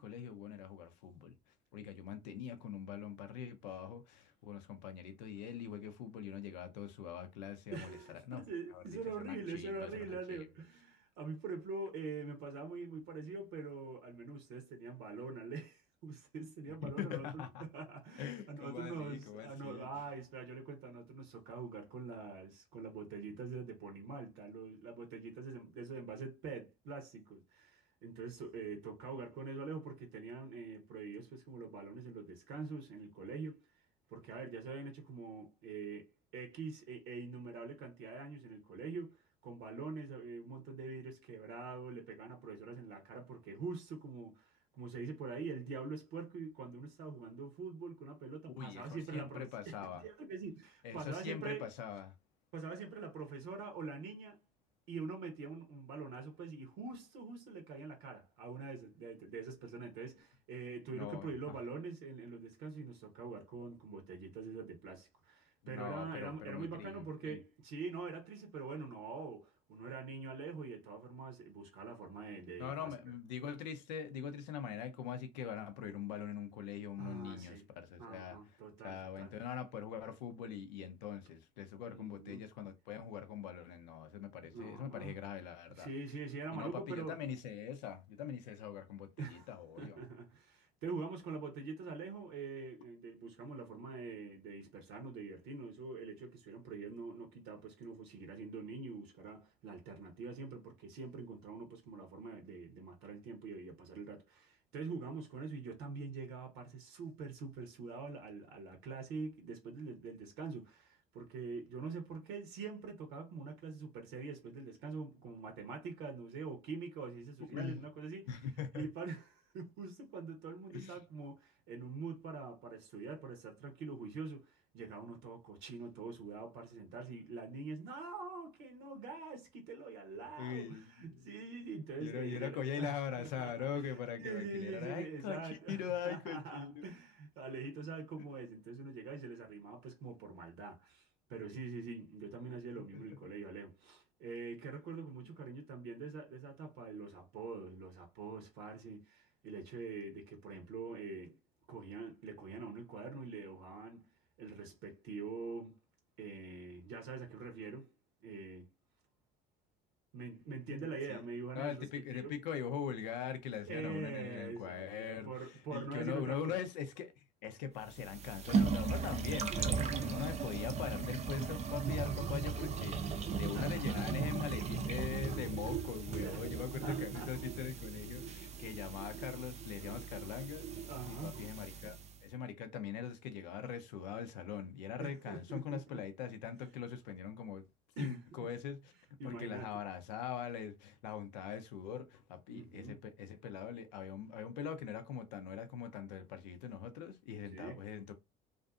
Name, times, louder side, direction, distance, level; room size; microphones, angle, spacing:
voice 1, 0.0-1.4 1.7-8.4 8.7-10.4 16.8-17.7 18.2-19.9 48.6-50.0 50.8-52.1 60.9-61.6 65.6-67.4 72.6-78.4 78.8-85.9 86.5-90.0 117.5-117.8 118.3-118.8 120.7-121.0 130.4-131.3 132.0-136.8 142.9-143.2 160.7-161.2 161.5-187.6 188.0-188.9 189.2-198.1, left 8 dB, 85° left, 0.5 m, -43 dB
voice 2, 7.7-33.7 34.1-49.8 50.0-51.7 52.5-54.4 54.9-72.9 77.0-77.7 78.0-79.3 81.9-82.4 84.5-85.2 85.8-87.2 89.2-89.5 89.8-118.3 118.7-133.8 134.2-141.0 141.3-151.4 151.7-154.1 154.4-155.8 156.2-157.9 158.2-158.7 160.1-161.9 162.1-162.3 163.7-166.5 169.5-169.6 169.9-170.1 173.5-174.3 176.2-176.4 176.8-177.3 180.9-181.4 185.0-186.0 188.0-188.5 189.2-189.7 192.5-193.0 197.5-197.8, right 4 dB, 70° right, 0.8 m, -45 dB
sound 1, 167.9-182.2, right 5 dB, 35° right, 0.4 m, -37 dB
2.5 x 2.4 x 2.3 m
hypercardioid pair, 70°, 21 cm